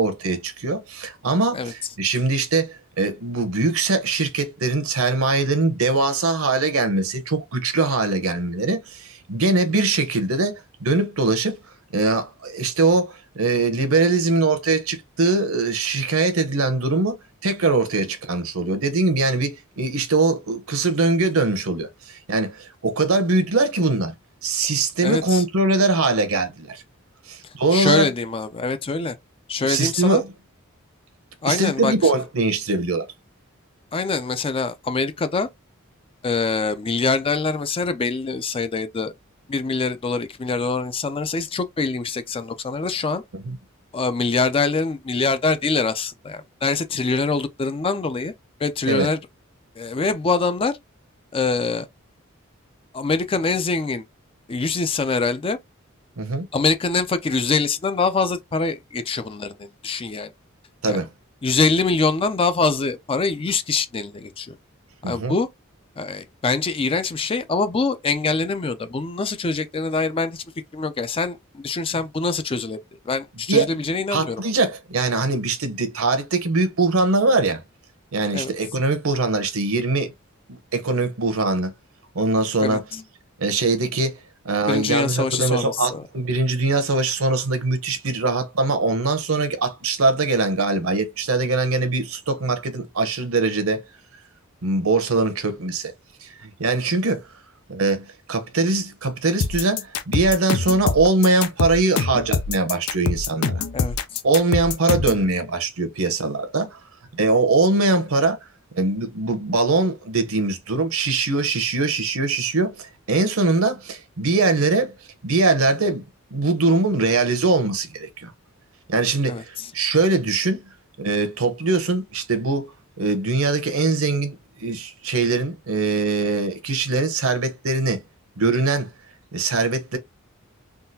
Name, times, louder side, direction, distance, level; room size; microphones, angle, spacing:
voice 1, 0.0-11.6 11.9-17.2 17.4-24.1 24.4-26.8 27.3-28.1 29.6-30.3 31.5-33.1 43.5-43.6 48.9-49.1 56.2-56.5 60.8-61.1 65.0-65.4 73.5-73.7 74.1-77.6 78.1-80.1 80.7-81.7 82.1-82.8 83.4-84.2 84.4-93.8 94.6-95.9 96.2-97.2 97.7-103.6 104.2-106.7 107.1-108.4 108.7-114.9 115.2-116.0 116.3-118.3 118.9-120.6 121.0-122.7 123.0-124.3 124.6-128.0 128.4-128.9 129.3-130.0, right 3 dB, 85° right, 0.8 m, -22 dB
voice 2, 25.0-25.4 27.7-29.2 29.5-30.2 31.4-31.9 33.9-35.5 36.2-39.1 39.5-43.2 43.9-48.3 48.6-49.2 49.8-50.7 51.3-51.9 52.9-54.0 54.5-55.6 56.5-60.3 60.9-61.0 61.4-64.6 65.1-65.5 66.0-70.4 70.7-72.8 73.1-74.4 78.3-78.5 82.6-83.0 84.7-86.0 103.7-104.2 119.3-119.7, left 4 dB, 25° left, 0.4 m, -24 dB
sound 1, 99.4-105.2, left 5 dB, 85° left, 0.5 m, -24 dB
3.6 x 2.3 x 2.6 m
head